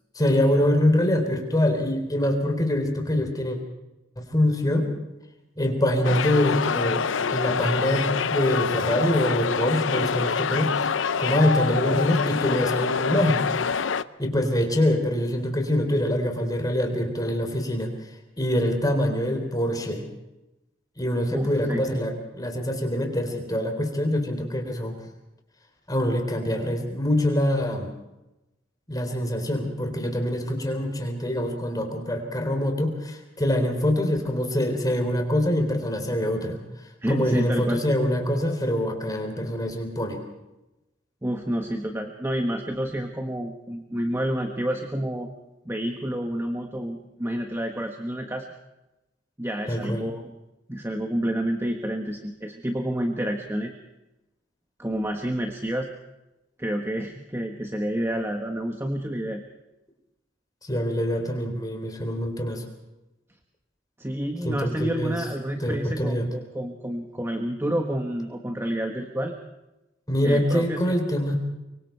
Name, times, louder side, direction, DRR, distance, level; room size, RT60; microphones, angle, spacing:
voice 1, 0.2-3.6 4.2-4.9 5.6-7.0 7.3-10.8 11.2-13.5 14.2-17.9 18.4-20.0 21.0-25.0 25.9-27.9 28.9-36.6 37.1-40.2 49.7-50.1 60.6-62.6 64.4-65.3 65.6-66.3 70.1-71.4, left 1 dB, 20° left, 4 dB, 3.9 m, -24 dB
sound 1, 6.0-14.0, left 6 dB, 90° left, 0.7 m, -26 dB
voice 2, 21.3-21.8 37.0-37.8 41.2-45.3 45.6-48.5 49.4-50.4 50.7-53.7 54.8-55.9 56.6-59.4 64.0-69.3 70.2-71.0, right 1 dB, 15° right, 3 dB, 1.4 m, -29 dB
24.5 x 24.0 x 4.6 m, 0.98 s
head